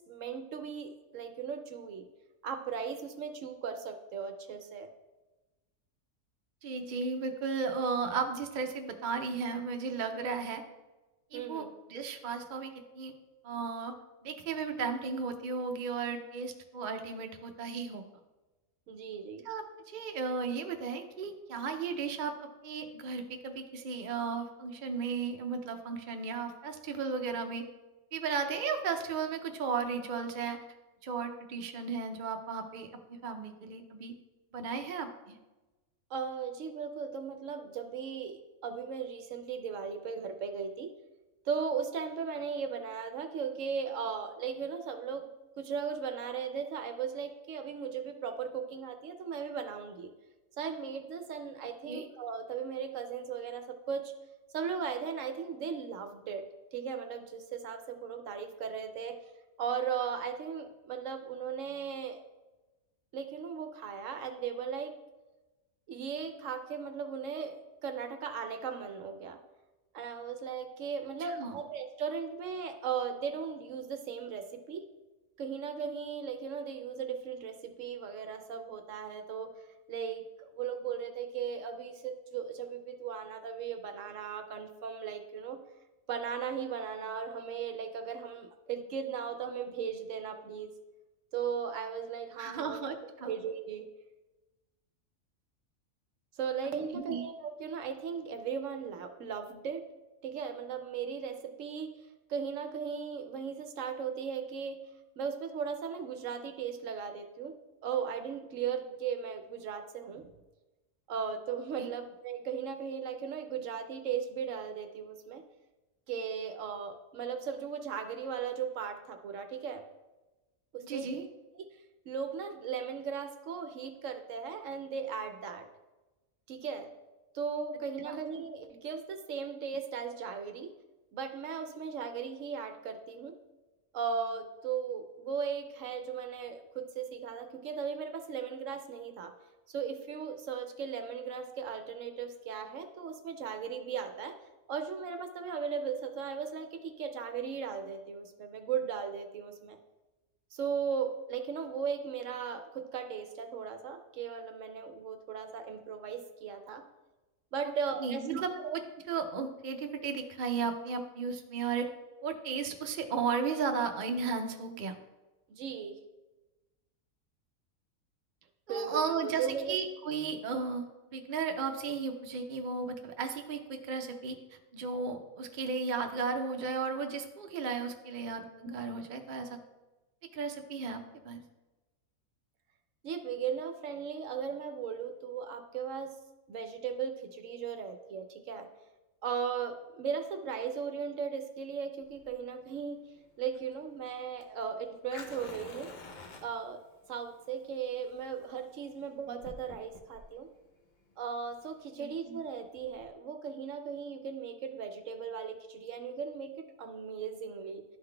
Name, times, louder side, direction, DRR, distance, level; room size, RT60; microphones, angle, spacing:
voice 1, 0.1-2.1 2.4-4.9 11.3-11.7 18.9-19.4 36.1-40.9 41.5-45.3 45.6-50.1 50.6-54.1 54.5-56.4 56.7-59.2 59.6-62.2 63.1-64.9 65.9-69.4 69.9-74.8 75.4-79.6 79.9-85.6 86.1-90.7 91.3-92.8 93.3-93.9 96.4-99.9 100.2-102.0 102.3-107.5 107.8-110.3 111.1-115.4 116.1-119.8 120.7-121.2 121.6-121.7 122.1-125.7 126.5-126.9 127.3-130.7 131.1-133.4 133.9-139.3 139.7-144.4 144.7-149.8 150.5-156.8 157.5-158.7 165.5-166.0 168.7-169.8 183.0-186.2 186.5-188.7 189.2-193.0 193.4-195.9 196.4-196.8 197.1-200.5 201.2-207.8, right 7 dB, 70° right, 7 dB, 0.9 m, -37 dB
voice 2, 6.6-10.6 11.3-13.1 13.4-13.9 14.2-18.0 19.4-27.6 28.1-30.6 31.0-34.1 34.5-35.4 51.9-52.0 71.2-71.6 92.4-93.3 96.9-97.3 111.8-111.9 120.8-121.2 128.1-128.2 158.0-158.8 159.1-161.9 162.2-165.0 168.7-179.6 180.3-181.4 202.0-202.1, right 5 dB, 50° right, 5 dB, 0.6 m, -35 dB
Fire, 192.0-203.1, left 3 dB, 45° left, 0.7 m, -52 dB
11.5 x 3.8 x 3.3 m, 1.1 s
omnidirectional pair, 1.5 m